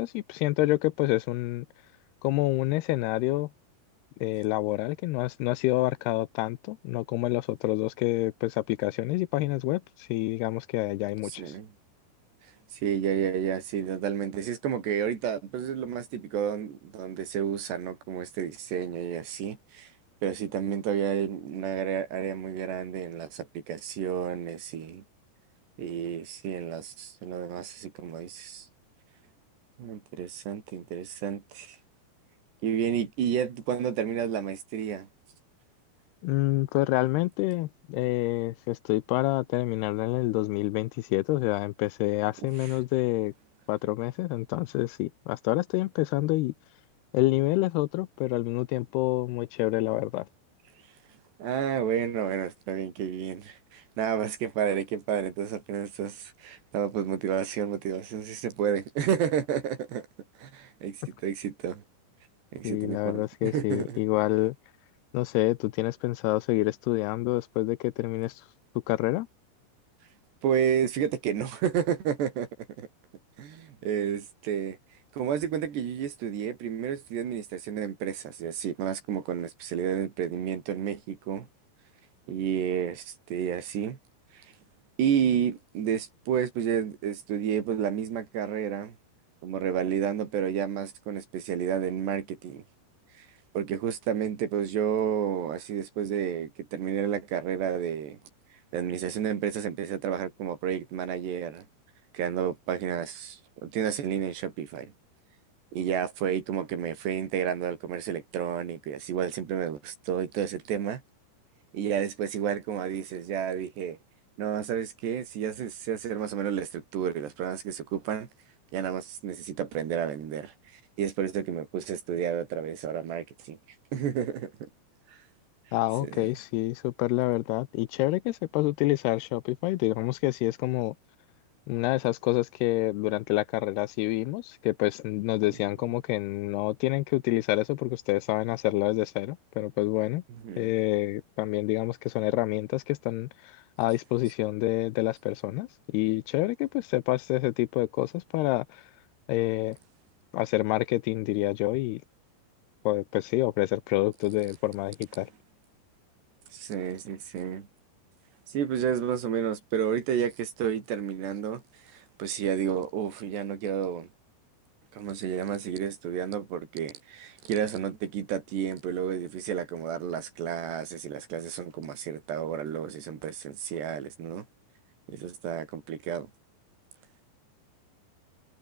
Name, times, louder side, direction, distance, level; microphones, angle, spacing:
voice 1, 0.0-1.7 2.2-3.5 4.2-11.4 36.2-43.3 43.7-46.5 47.1-50.3 62.6-64.6 65.1-68.3 68.9-69.3 125.7-130.9 131.7-140.2 140.6-148.8 149.3-149.8 150.3-152.0 152.9-155.3, left 18 dB, 85° left, 2.8 m, -27 dB
voice 2, 11.2-11.7 12.7-19.9 20.2-25.0 25.8-28.7 29.8-31.8 32.6-35.1 42.6-42.7 51.4-60.1 60.4-61.8 62.5-64.0 70.4-72.9 73.4-74.8 75.1-81.5 82.3-84.0 85.0-89.0 89.4-92.6 93.2-93.3 93.6-98.2 98.7-101.7 102.1-104.9 105.7-111.0 111.7-114.0 114.4-118.3 118.7-120.5 121.0-123.6 123.9-124.7 126.0-126.3 140.4-140.7 156.5-157.7 158.5-161.6 161.9-164.1 164.9-174.5 175.1-176.3, right 8 dB, 90° right, 5.3 m, -31 dB
omnidirectional pair, 4.7 m